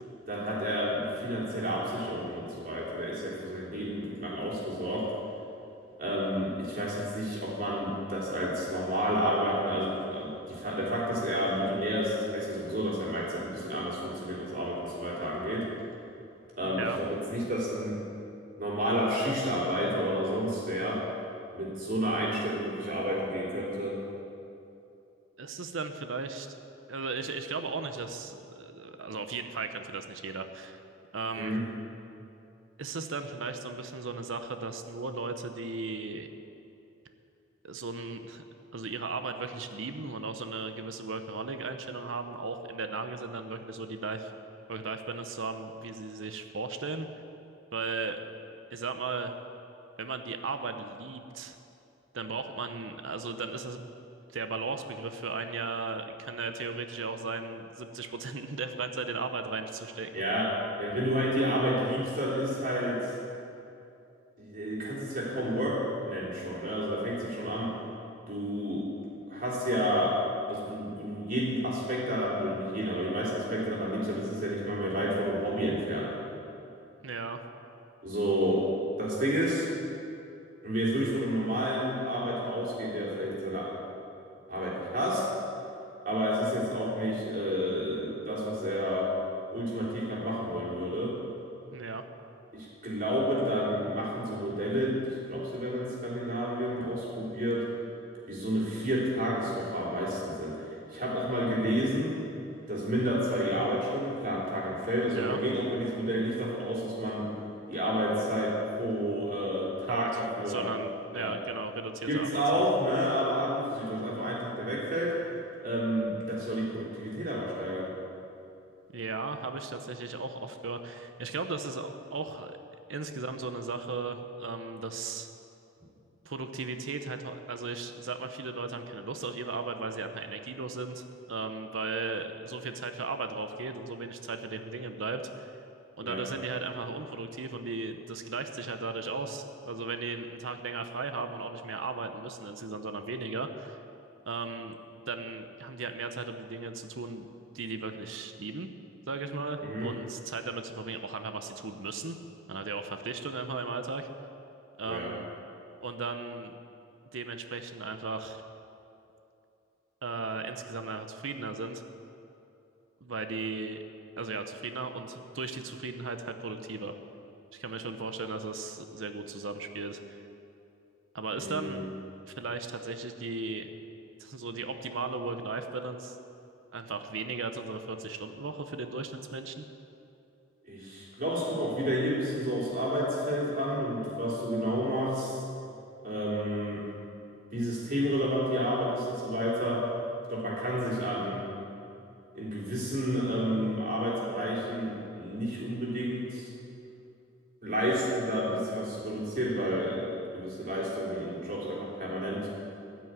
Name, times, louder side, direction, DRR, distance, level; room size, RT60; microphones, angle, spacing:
voice 1, 0.3-5.1 6.0-15.7 16.6-18.0 18.6-21.0 21.5-24.0 31.4-31.6 60.1-60.5 60.8-63.1 64.4-67.7 68.3-68.9 69.3-70.2 70.5-76.1 78.0-78.6 79.0-79.7 80.6-83.7 84.5-85.3 86.1-89.1 89.5-91.2 92.5-97.6 98.3-102.1 102.7-107.3 107.7-110.7 111.1-111.3 112.1-115.1 115.6-117.9 136.0-136.2 149.6-149.9 154.8-155.1 171.4-171.9 180.6-185.4 186.0-186.8 187.5-189.9 190.3-191.4 192.3-196.5 197.6-202.5, equal, 45° right, -5 dB, 3.5 m, -30 dB
voice 2, 16.7-17.0 25.4-26.5 26.9-30.8 31.1-31.6 32.8-36.3 37.6-38.4 38.7-44.3 44.7-47.1 47.7-48.2 48.7-49.3 50.0-51.6 52.1-53.8 54.3-60.2 77.0-77.4 91.7-92.0 105.1-105.4 109.9-112.6 118.9-122.6 122.9-125.3 126.2-135.5 136.0-143.8 144.3-144.8 145.1-147.3 147.5-148.7 149.1-152.2 152.5-154.1 154.8-155.3 155.8-156.5 157.1-158.4 160.0-161.8 163.0-163.8 164.2-167.0 167.5-170.2 171.1-171.9 172.3-173.7 174.2-176.2 176.7-179.6, right 4 dB, 85° right, 8 dB, 0.8 m, -36 dB
13.5 x 6.3 x 9.5 m, 2.7 s
head